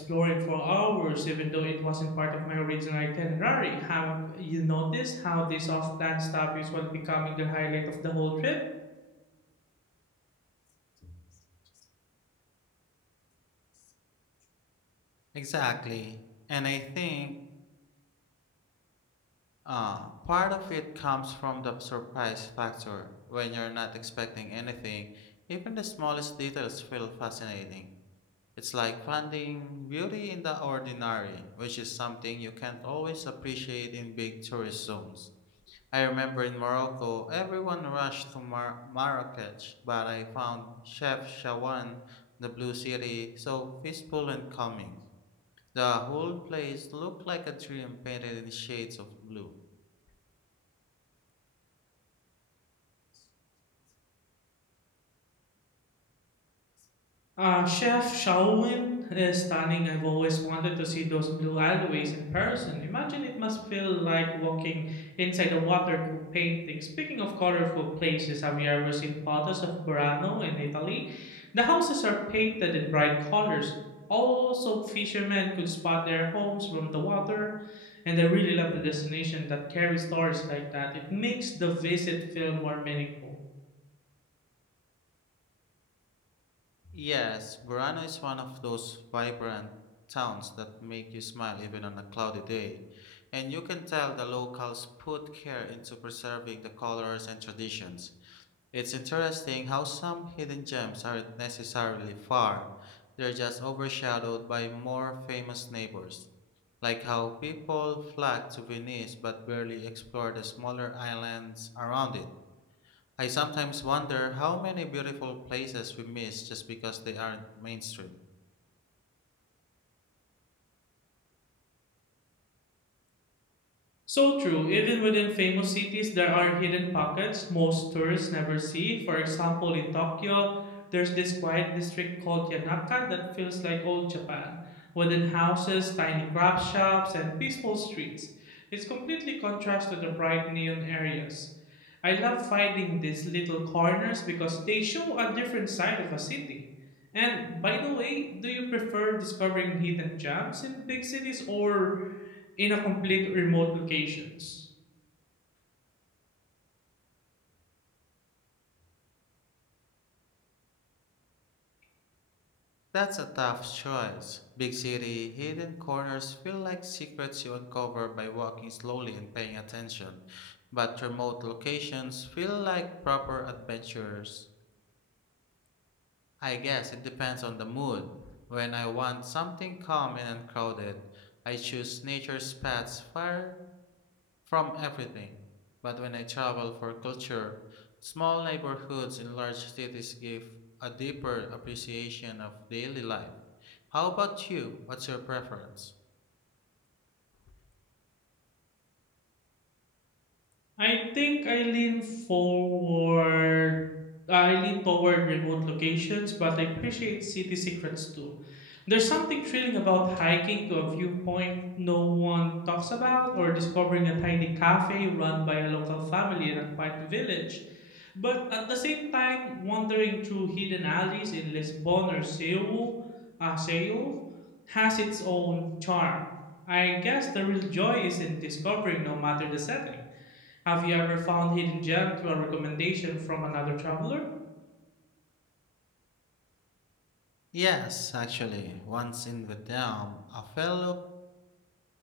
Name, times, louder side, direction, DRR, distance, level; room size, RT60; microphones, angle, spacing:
voice 1, 0.0-8.6 57.4-73.7 74.1-83.4 124.1-130.5 130.9-141.5 141.8-146.6 147.1-154.7 200.8-203.9 204.3-217.6 217.9-222.9 223.4-224.1 224.7-226.3 226.7-230.0 230.4-234.2, left 2 dB, 40° left, 3 dB, 0.6 m, -28 dB
voice 2, 15.3-16.1 16.5-17.3 19.7-27.9 28.6-35.3 35.7-45.0 45.7-49.5 86.9-89.7 90.1-98.4 98.7-106.3 106.8-112.3 113.2-118.2 162.9-174.4 176.4-178.1 178.5-183.6 184.5-185.4 185.8-190.5 190.8-193.3 193.6-195.9 237.5-240.9, left 7 dB, 90° left, 11 dB, 0.3 m, -34 dB
5.8 x 2.6 x 3.1 m, 1.2 s
head